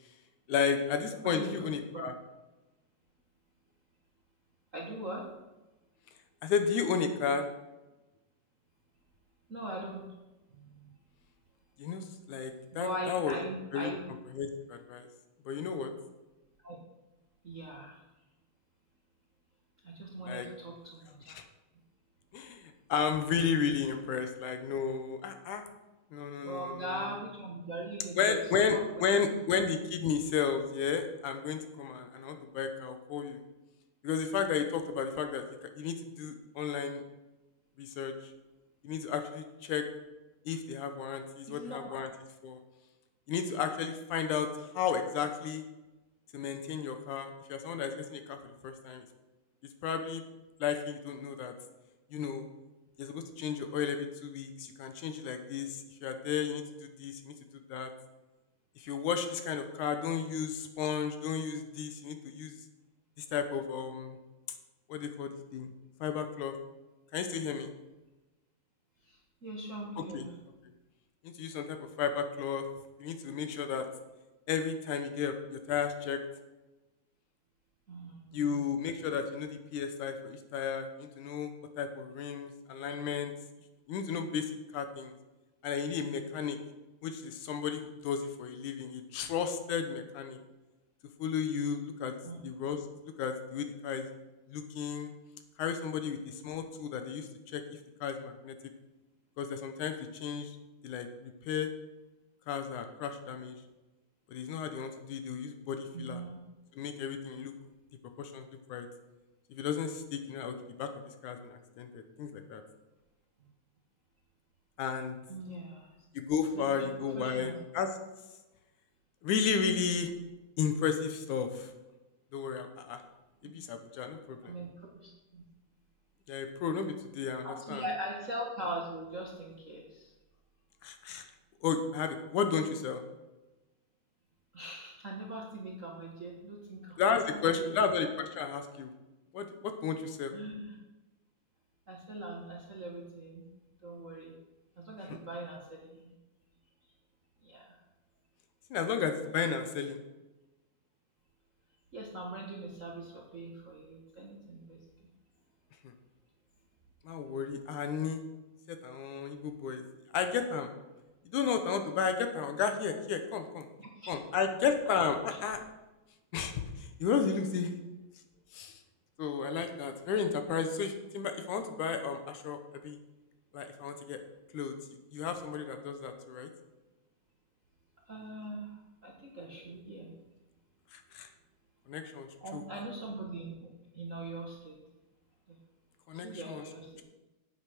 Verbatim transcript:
Like at this point, do you own a car? I do what? I said, do you own a car? No, I don't. You know, s- like But that I, that was I, very I, comprehensive advice. But you know what? I yeah. I just wanted to Like talk too much. I'm really, really impressed. Like no, ah, ah, no, no, no, no, Well, no, no. God, which one? You're really When impressed. when What? What? when when the kidney sells, yeah, I'm going to come and, and I want to buy a car. I'll call you because the fact that you talked about the fact that you, ca- you need to do online research, you need to actually check if they have warranties, It's what they have not. warranties for. You need to actually find out how exactly to maintain your car. If you're someone that's getting a car for the first time, it's, it's probably likely you don't know that, you know, you're supposed to change your oil every two weeks. You can change it like this. If you are there, you need to do this, you need to do that. If you wash this kind of car, don't use sponge, don't use this. You need to use this type of um what do they call this thing? Fiber cloth. Can you still hear me? Yeah, sure, I'm Okay. hearing Okay. You need to use some type of fiber cloth. You need to make sure that every time you get your tires checked, you make sure that you know the P S I for each tire. You need to know what type of rims, alignments. You need to know basic car things. And then you need a mechanic, which is somebody who does it for a living, a trusted mechanic to follow you, look at the rust, look at the way the car is looking, carry somebody with a small tool that they use to check if the car is magnetic. Because there's sometimes they change, they like repair cars that are crash damaged, but there's no how they want to do it. They'll use body filler to make everything look, the proportions look right. So if it doesn't stick, you know, okay, the back of this car has been accidented, things like that. And Yeah. you go So you're far, you very go wide. professional. That's really, really impressive stuff. Don't worry, ah, ah, maybe it's Abuja, no I'm problem. a professional. Yeah, pro, no be today, I As me, understand. I, I sell cars though, just in case. Oh, I have it. What don't you sell? I never see make am eje. No think am. That's the question. That's not the question I ask you. What what won't you sell? I sell am. I sell everything. Don't worry. As long as it's buying and selling. Yeah. See, as long as it's buying and selling. Yes, I'm rendering a service or paying for it. Anything basically. Má worry, a ní set àwọn Igbo boys. I get am. You don't know what I want to buy, I get am. Oga, here, here, come, come, come. I get am. Ah, ah. You know, you look say. So I like that. Very enterprising. So if, Timber, if I want to buy um Asho, maybe like if I want to get clothes, you, you have somebody that does that too, right? Uh, I think I should. Yeah. Connections, Um, I choke. know somebody in in Oyo State. Yeah. Is it there in Connections. Oyo State?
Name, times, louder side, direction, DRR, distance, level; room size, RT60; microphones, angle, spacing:
voice 1, 0.5-2.1 6.4-7.5 11.8-13.4 13.7-13.9 14.3-15.1 15.5-15.9 20.3-20.5 21.3-21.5 22.3-25.6 26.1-26.7 28.2-33.4 34.0-37.0 37.8-38.1 38.8-39.8 40.5-42.1 42.4-42.6 43.3-45.7 46.3-49.1 49.8-50.2 50.6-51.5 52.1-52.5 53.0-57.3 57.7-57.9 58.8-62.6 63.2-64.2 64.9-65.7 66.0-66.5 67.1-67.7 70.0-70.3 71.2-72.7 73.0-73.9 74.5-76.2 78.3-83.3 83.9-85.1 85.6-86.6 87.0-90.4 91.2-92.1 92.4-94.1 94.5-95.1 95.6-97.6 98.0-98.5 99.4-100.6 100.8-101.7 102.5-103.6 104.3-106.2 106.8-107.5 108.2-108.9 109.5-110.9 111.2-112.6 114.8-115.2 116.1-117.9 119.2-120.1 120.6-121.7 122.3-123.0 123.4-124.5 126.3-127.8 130.8-131.3 131.6-133.0 137.0-138.9 139.3-140.3 145.1-145.2 148.7-150.0 155.8-155.9 157.0-158.2 158.7-159.8 160.1-160.7 161.3-163.7 164.1-165.6 166.3-167.7 168.5-168.8 169.2-173.0 173.5-174.2 174.5-174.8 175.1-176.5 180.9-181.3 181.9-182.6 186.1-186.6, left 6 dB, 80° left, 7 dB, 2.5 m, -33 dB
voice 2, 1.2-2.1 4.7-5.3 9.5-10.1 10.5-10.9 12.7-14.1 16.6-16.8 17.4-18.0 19.8-21.4 26.4-29.3 41.5-42.0 69.0-70.4 77.9-78.6 92.2-92.4 105.9-106.4 115.3-115.9 116.5-117.6 123.4-123.5 124.4-125.4 127.4-130.1 134.5-137.0 137.3-137.7 140.3-140.8 141.9-143.5 143.8-144.4 144.8-146.2 147.4-147.8 151.9-155.1 163.8-164.4 178.0-180.2 182.4-183.7 183.9-184.8 185.5-185.6 186.1-187.0, right 1 dB, 45° right, -2 dB, 1.0 m, -41 dB
8.7 x 8.5 x 6.2 m, 1.1 s
omnidirectional pair, 3.5 m